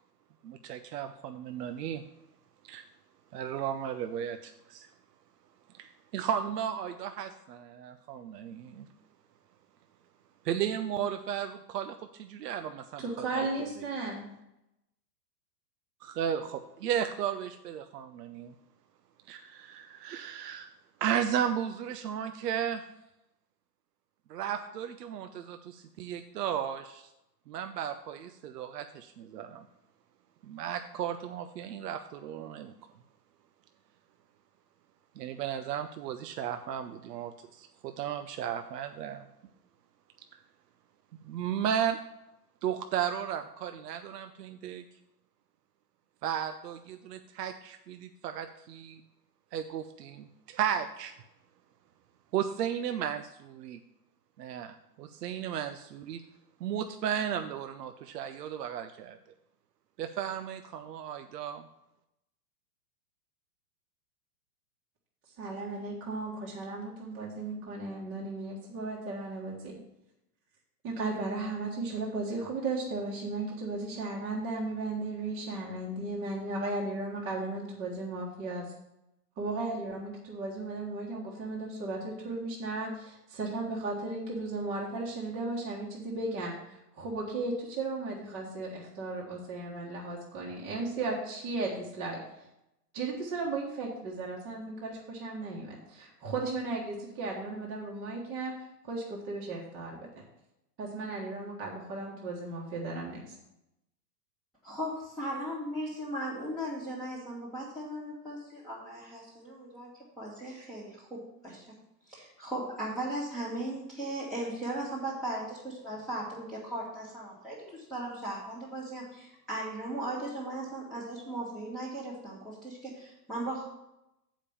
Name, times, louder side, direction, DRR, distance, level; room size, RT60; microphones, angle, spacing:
voice 1, 0.4-2.0 2.7-2.8 3.3-4.9 5.8-8.9 10.4-13.7 16.0-18.5 19.3-20.7 21.0-22.8 24.3-27.1 27.5-29.7 30.4-32.7 35.2-39.3 40.3-40.4 41.2-42.0 42.6-44.8 46.2-49.0 49.5-51.1 52.3-53.8 54.4-56.2 56.6-59.2 60.0-61.6, right 9 dB, 75° right, 8 dB, 0.7 m, -34 dB
voice 2, 13.0-14.3 65.4-69.8 70.8-78.7 79.4-92.2 92.9-98.5 98.8-100.1 100.8-103.4, right 3 dB, 25° right, -3 dB, 1.4 m, -35 dB
voice 3, 104.6-109.9 110.2-111.7 112.1-123.6, right 1 dB, ahead, -9 dB, 1.5 m, -37 dB
7.3 x 5.2 x 6.9 m, 0.87 s
hypercardioid pair, 145°, 48 cm